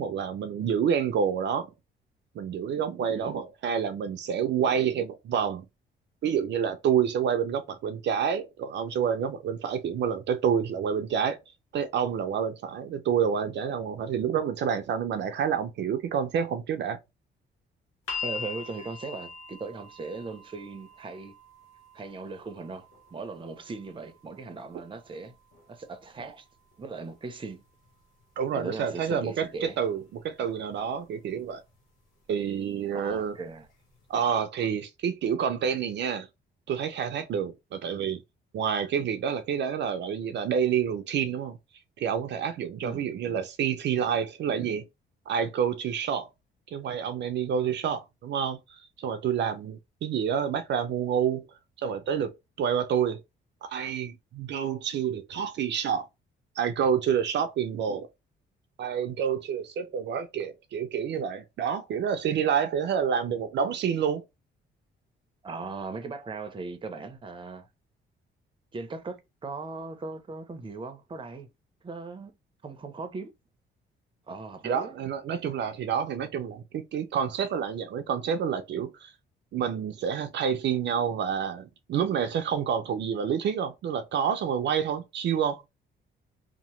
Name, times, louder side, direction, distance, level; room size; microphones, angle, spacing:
voice 1, 0.0-1.7 2.4-5.6 6.2-11.4 11.7-17.0 26.2-26.3 28.4-31.6 32.3-33.3 34.1-36.3 36.7-38.2 38.5-41.6 42.0-44.9 45.3-46.3 46.7-51.5 51.8-53.2 53.6-56.1 56.6-58.1 58.8-64.2 74.6-79.1 79.5-85.6, right 7 dB, 65° right, 0.5 m, -28 dB
sound 1, 18.1-30.2 31.2-31.3, left 5 dB, 90° left, 0.9 m, -44 dB
voice 2, 18.2-21.3 21.9-25.4 25.7-26.5 26.8-27.6 28.5-29.8 32.9-33.7 42.8-43.1 65.4-67.7 68.7-71.5 71.8-72.3 72.6-73.3 74.3-75.0, right 3 dB, 25° right, 0.6 m, -38 dB
2.8 x 2.0 x 3.0 m
cardioid pair, 90°, 20 cm